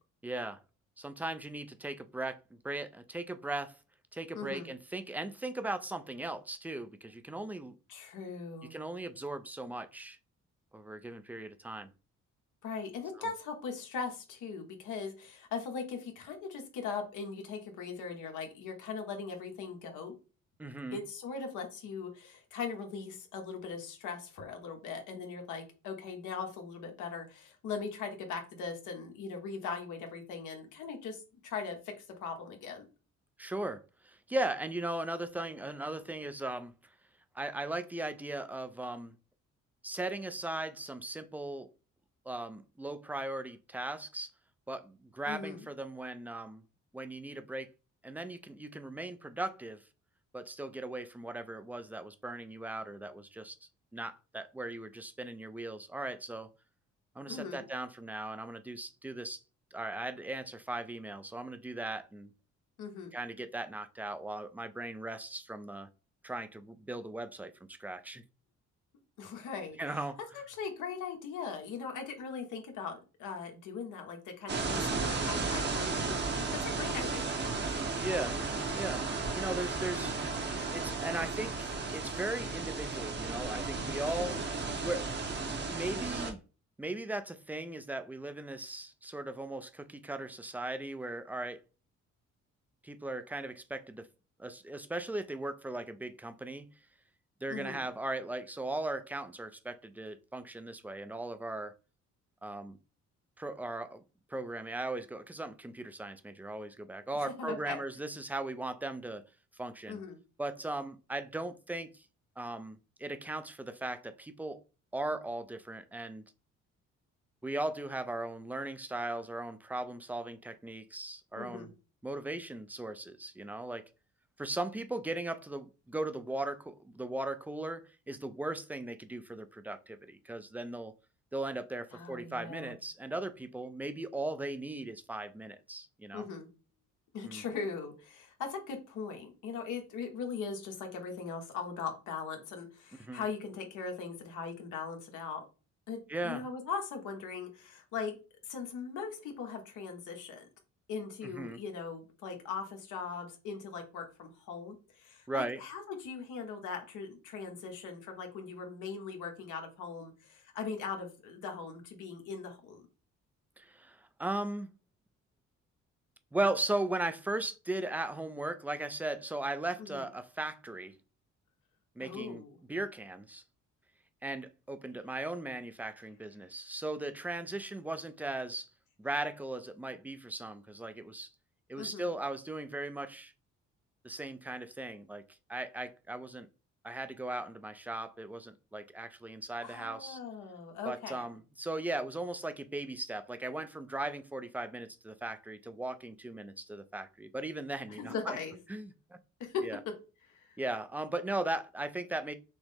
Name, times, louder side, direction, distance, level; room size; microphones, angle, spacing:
voice 1, 0.2-0.6 1.0-3.8 4.1-7.7 8.7-10.2 10.7-11.9 20.6-21.0 33.4-36.7 37.3-39.2 39.8-41.7 42.3-44.3 44.7-46.6 46.9-47.7 48.0-49.8 50.3-56.5 57.2-59.4 59.7-62.3 63.1-65.9 66.2-67.5 67.8-68.2 69.8-70.2 78.0-78.4 78.7-79.0 79.3-80.1 80.7-84.4 84.8-85.1 85.7-86.4 86.8-91.6 92.8-94.1 94.4-96.7 97.4-101.7 102.4-102.8 103.4-104.0 104.3-109.2 109.6-110.0 110.4-112.1 112.4-114.6 114.9-116.2 117.4-121.7 122.0-123.9 124.4-130.9 131.3-136.3 137.2-137.4 143.0-143.3 146.1-146.4 151.2-151.6 155.3-155.6 163.6-164.7 166.3-171.0 172.0-172.4 172.7-173.4 174.2-178.7 179.0-181.3 181.7-183.3 184.0-185.2 185.5-186.5 186.8-190.2 190.8-198.4 198.7-198.9 199.6-199.8 200.6-202.3, right 2 dB, 5° right, 0.4 m, -38 dB
voice 2, 4.3-4.7 7.9-8.7 12.6-20.1 20.9-32.9 45.3-45.7 57.3-57.6 62.8-63.1 69.2-70.0 70.3-77.7 84.2-84.4 97.5-97.9 107.2-107.8 109.9-110.2 121.4-121.7 131.9-132.7 136.1-136.5 137.1-145.5 145.9-148.2 148.4-150.5 150.9-162.9 169.8-170.0 172.0-172.6 181.8-182.0 189.6-191.3 197.9-198.6 199.4-199.7 200.2-200.6, left 5 dB, 85° left, 1.2 m, -40 dB
sound 1, 74.5-86.3, right 4 dB, 35° right, 0.9 m, -34 dB
6.1 x 2.1 x 3.4 m
cardioid pair, 90°, 30 cm